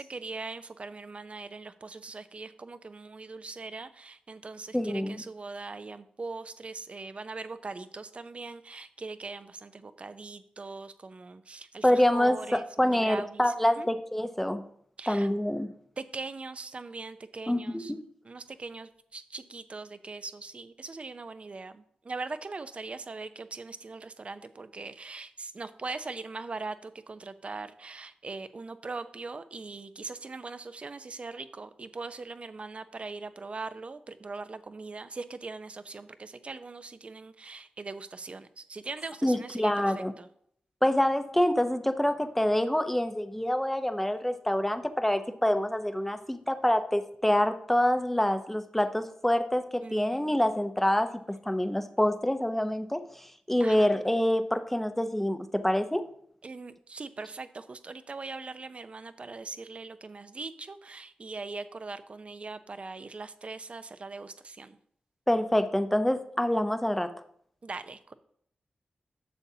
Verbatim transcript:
quería enfocar mi hermana era en los postres, tú sabes que ella es como que muy dulcera, entonces quiere que en Sí. su boda hayan postres, eh, van a haber bocaditos también, quiere que hayan bastantes bocaditos, como Podríamos alfajores, mini poner brownies, tablas ujú. de queso también. Tequeños también, tequeños, Ujú. unos tequeños ch- chiquitos de queso, sí, eso sería una buena idea. La verdad que me gustaría saber qué opciones tiene el restaurante porque s- nos puede salir más barato que contratar eh, uno propio y quizás tienen buenas opciones y sea rico. Y puedo decirle a mi hermana para ir a probarlo, pr- probar la comida, si es que tienen esa opción, porque sé que algunos sí tienen eh, degustaciones. Si tienen Sí, degustaciones sería claro. perfecto. Pues, ¿sabes qué? Entonces yo creo que te dejo y enseguida voy a llamar al restaurante para ver si podemos hacer una cita para testear todas las los platos fuertes que tienen y las Ujú. entradas y, pues, también los postres, obviamente, y ver, Ajá. eh, por qué nos decidimos, ¿te parece? Em, sí, perfecto. Justo ahorita voy a hablarle a mi hermana para decirle lo que me has dicho y ahí acordar con ella para ir las tres a hacer la degustación. Perfecto, entonces hablamos al rato. Dale.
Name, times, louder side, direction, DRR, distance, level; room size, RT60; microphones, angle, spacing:
voice 1, 0.0-13.4 13.8-13.9 15.0-15.3 16.0-17.9 18.2-40.3 49.8-50.2 53.6-53.9 56.4-64.8 67.6-68.1, right 3 dB, 45° right, 12 dB, 0.6 m, -41 dB
voice 2, 4.7-5.2 11.8-14.6 15.1-15.7 17.5-18.0 39.2-40.1 40.8-51.1 51.4-56.0 65.3-67.1, left 1 dB, 5° left, 8 dB, 0.7 m, -26 dB
10.5 x 7.0 x 2.8 m, 0.66 s
cardioid pair, 70°, 3 cm